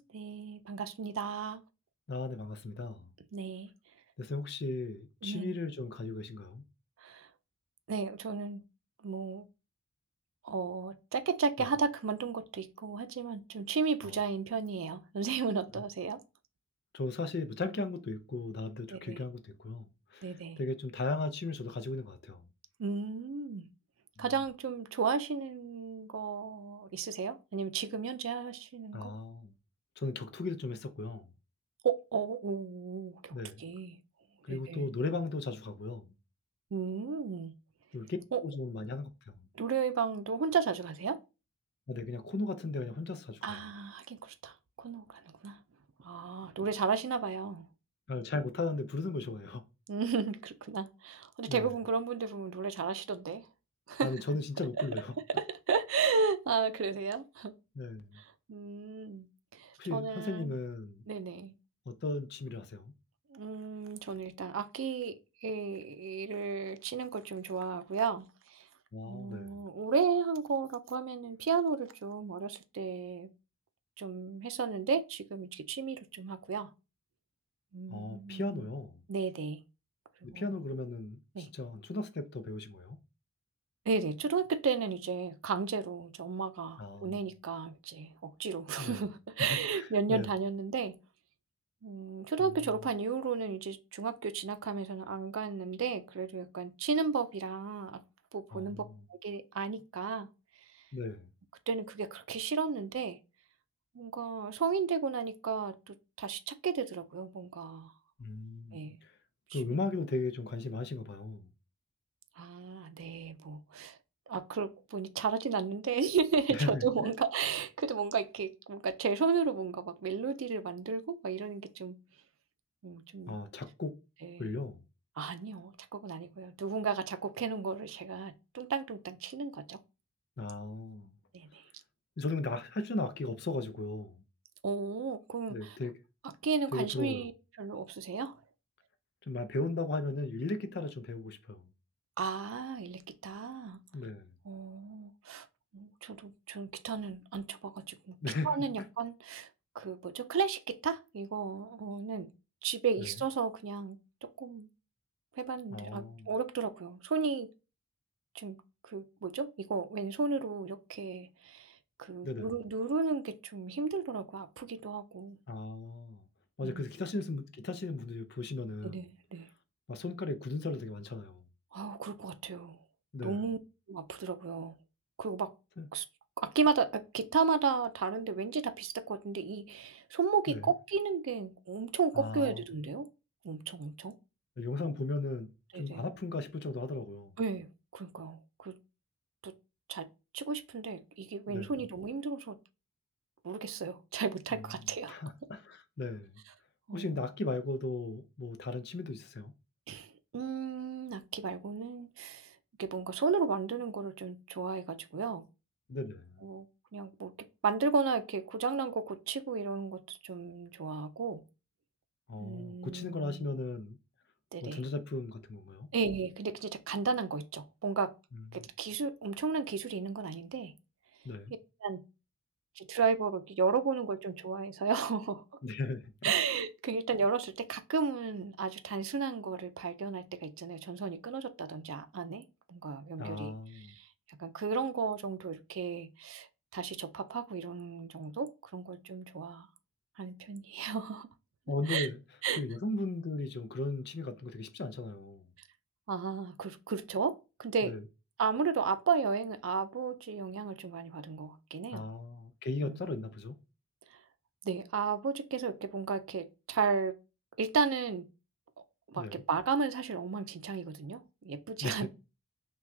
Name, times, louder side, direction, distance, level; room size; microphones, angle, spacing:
voice 1, 0.0-1.6 3.3-3.7 5.2-5.6 7.0-7.3 7.9-8.6 9.0-9.4 10.4-16.2 18.9-19.2 20.2-20.6 22.8-23.7 24.2-29.1 31.8-34.0 34.5-34.9 36.7-37.6 38.3-38.4 39.5-41.2 43.4-45.6 46.0-47.7 49.9-53.4 53.9-54.1 55.4-57.5 58.2-60.6 61.1-61.5 63.3-68.3 68.5-68.6 69.0-73.3 74.0-76.7 77.7-78.7 79.1-79.6 80.3-80.5 81.3-81.5 83.9-91.0 91.8-98.0 98.3-98.8 99.1-100.3 101.7-103.2 104.0-107.9 108.7-109.0 109.5-109.6 112.4-114.0 114.3-122.0 122.8-123.4 124.2-124.5 125.2-129.8 131.3-131.6 134.6-135.8 136.2-137.3 137.6-138.3 142.2-143.8 144.4-145.5 145.7-148.2 148.4-149.5 149.7-152.3 152.6-154.7 155.4-157.5 158.3-158.6 158.8-161.7 162.0-165.4 166.6-166.9 168.8-169.5 171.7-172.8 173.2-173.6 173.9-174.8 175.2-175.5 175.9-176.0 176.4-183.1 183.4-184.2 185.7-186.0 187.4-188.8 189.4-189.5 189.9-190.1 190.3-192.6 193.4-195.2 196.9-197.2 199.9-202.5 202.8-205.5 206.4-206.7 206.9-207.3 207.6-211.4 212.4-213.5 214.5-214.8 215.9-218.1 218.5-220.7 221.8-222.0 222.8-225.4 226.2-232.4 232.7-236.5 236.7-239.7 240.2-241.3 241.9-242.1 242.4-242.6 246.1-247.9 248.4-252.1 252.8-253.1 254.6-257.2 257.6-258.3 259.1-262.1, right 5 dB, 75° right, 0.4 m, -34 dB
voice 2, 2.1-3.1 4.2-6.6 11.6-11.7 14.0-14.2 16.9-22.5 24.2-24.3 28.9-29.5 30.0-31.3 33.3-33.6 34.4-36.1 37.9-39.5 41.9-43.6 48.1-49.6 51.5-51.7 54.0-55.1 57.8-58.2 59.8-61.0 61.9-62.9 68.9-69.6 77.9-79.0 80.2-83.0 86.8-87.2 88.8-89.0 89.4-90.3 98.5-99.0 100.9-101.3 108.2-108.8 109.5-111.5 116.5-117.1 123.3-123.9 124.4-124.8 130.4-131.1 132.2-134.2 135.5-135.9 136.7-137.3 139.3-141.7 143.9-144.4 148.2-148.5 153.0-153.1 155.7-156.3 162.2-162.5 165.5-166.3 166.6-169.0 169.9-171.5 173.1-173.4 175.8-175.9 180.5-180.6 182.1-182.6 184.6-187.4 191.5-191.7 195.1-196.4 196.9-199.5 205.9-206.4 212.3-214.0 214.6-215.9 218.5-218.7 221.2-221.5 225.6-226.3 233.2-233.9 241.7-242.2 242.6-245.5 247.8-248.0 251.9-253.6 259.1-259.4 261.8-262.1, left 3 dB, 50° left, 0.5 m, -37 dB
5.8 x 2.3 x 2.6 m
head